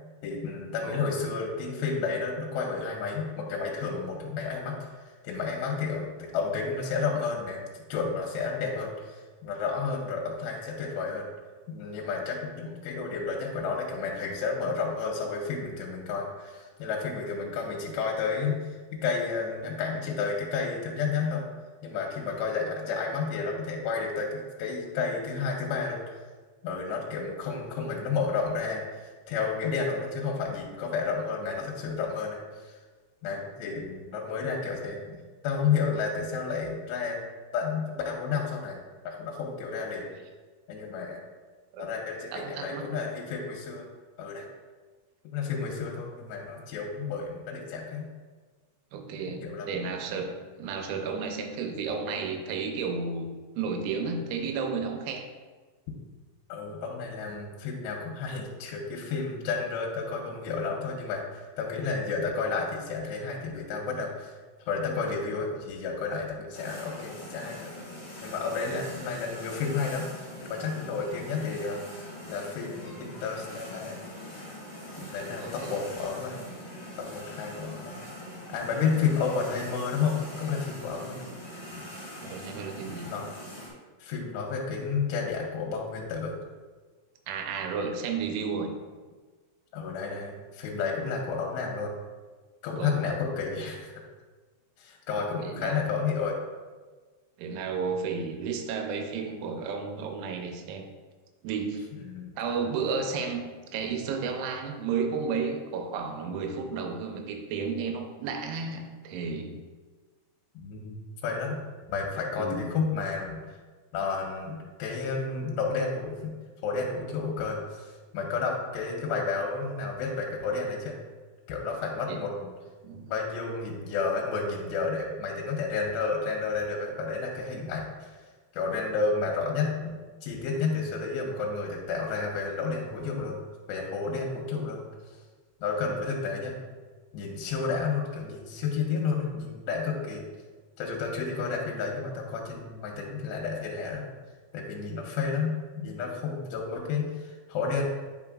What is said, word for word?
Thì tại vì hồi xưa cái phim đấy nó, nó quay bởi hai máy, một cái máy thường, một cái máy IMAX. Thì máy IMAX thì ống kính nó sẽ rộng hơn này, chuột nó sẽ đẹp hơn, nó rõ hơn, rồi âm thanh sẽ tuyệt vời hơn. Nhưng mà chắc cái ưu điểm lớn nhất của nó là kiểu màn hình sẽ mở rộng hơn so với phim bình thường mình coi. Như là phim bình thường mình coi mình chỉ coi tới cái cây ngắm cảnh, chỉ tới cái cây thứ nhất nhất thôi. Nhưng mà khi mà coi giải giải IMAX thì nó có thể quay được tới cái cây thứ hai thứ ba luôn. Rồi nó kiểu không không mình nó mở rộng ra theo nghĩa đen luôn, chứ không phải nhìn có vẻ rộng hơn mà nó thực sự rộng hơn. Đấy thì nó mới ra kiểu thế. Tao không hiểu là tại sao lại ra tận ba bốn năm sau này và nó không kiểu ra liền. Thế nhưng mà nó ra cái chuyện tình đấy cũng là phim phim hồi xưa ở đây, cũng là phim hồi xưa thôi, nhưng mà nó chiếu bởi một cái định dạng khác. Ok, Kiểu là để nào search nào search ông này xem thử, vì ông này thấy kiểu nổi tiếng á, thấy đi đâu người ta cũng khen. ờ, ông này làm phim nào cũng hay, trừ cái phim genre tao coi không hiểu lắm thôi, nhưng mà tao nghĩ là giờ tao coi lại thì sẽ thấy hay, thì người ta bắt đầu hoặc là tao coi review ấy, thì giờ coi lại tao nghĩ sẽ ok, sẽ hay. Nhưng mà ở đây là này là nhiều phim hay lắm, và chắc nổi tiếng nhất thì ờ, là phim Interstellar, đấy là top một ở top một hai của ai mà biết phim Oppenheimer đúng không, cũng là phim của ông. Rồi xem là cái gì. Đó. Phim nói về cái cha đẻ của bom nguyên tử. À à rồi xem review rồi. Ở đây đây phim đấy cũng là của ông làm luôn, cũng hắc não cực kỳ, coi cũng khá là khó hiểu rồi. Để nào phải list ra mấy phim của ông ông này để xem, vì Ừ. tao bữa xem cái Interstellar ấy, mới có mấy có khoảng mười phút đầu thôi mà cái tiếng nghe nó đã thì Ừ, vậy đó, mày phải coi từ cái khúc mà nó cái nổ đen hố đen vũ trụ cơ. Mày có đọc cái cái bài báo nào viết về cái hố đen này chưa? Kiểu nó phải mất một bao nhiêu nghìn giờ hay mười nghìn giờ để mày thì có thể render render ra được, và đấy là cái hình ảnh kiểu render mà rõ nhất, chi tiết nhất từ xưa tới giờ một con người được tạo ra về lỗ đen vũ trụ luôn, về hố đen vũ trụ luôn. Nó gần với thực tế nhé, nhìn siêu đã luôn, kiểu nhìn siêu chi tiết luôn, nhìn đã cực kỳ. Cho dù tao chưa đi coi lại phim đấy, nhưng mà tao coi trên máy tính thì lại đã thấy đã rồi. Tại vì nhìn nó phê lắm, nhìn nó không giống với cái hố đen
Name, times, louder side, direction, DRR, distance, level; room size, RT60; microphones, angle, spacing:
voice 1, 0.2-7.6 7.9-11.3 11.7-21.5 21.8-26.2 26.6-32.8 33.2-37.3 37.5-38.8 39.0-40.1 40.7-41.2 41.8-43.9 44.2-44.5 45.3-48.1 49.3-49.7 56.5-64.3 64.6-67.7 68.2-71.8 72.3-74.0 75.1-76.4 77.0-78.0 78.5-81.3 81.7-81.8 83.1-83.3 84.0-86.3 89.7-91.9 92.6-93.9 94.8-96.4 102.0-102.4 110.6-111.6 111.9-113.6 113.9-116.3 116.6-121.0 121.5-122.5 123.1-128.2 128.5-130.0 130.2-133.4 133.7-135.2 135.6-136.6 137.1-140.2 140.8-144.1 144.5-147.8, left 5 dB, 80° left, -1 dB, 2.7 m, -31 dB
voice 2, 42.3-42.9 48.9-55.3 68.6-68.9 75.4-75.8 82.2-83.1 87.3-88.7 92.8-93.1 95.4-95.8 97.4-100.9 101.4-101.9 102.4-109.6 112.4-112.8 122.1-122.2 122.8-123.1, right 5 dB, 85° right, 4 dB, 3.2 m, -33 dB
sound 1, 66.5-83.7, left 1 dB, 40° left, 1.7 m, -43 dB
8.6 x 5.7 x 2.4 m, 1.4 s
omnidirectional pair, 5.4 m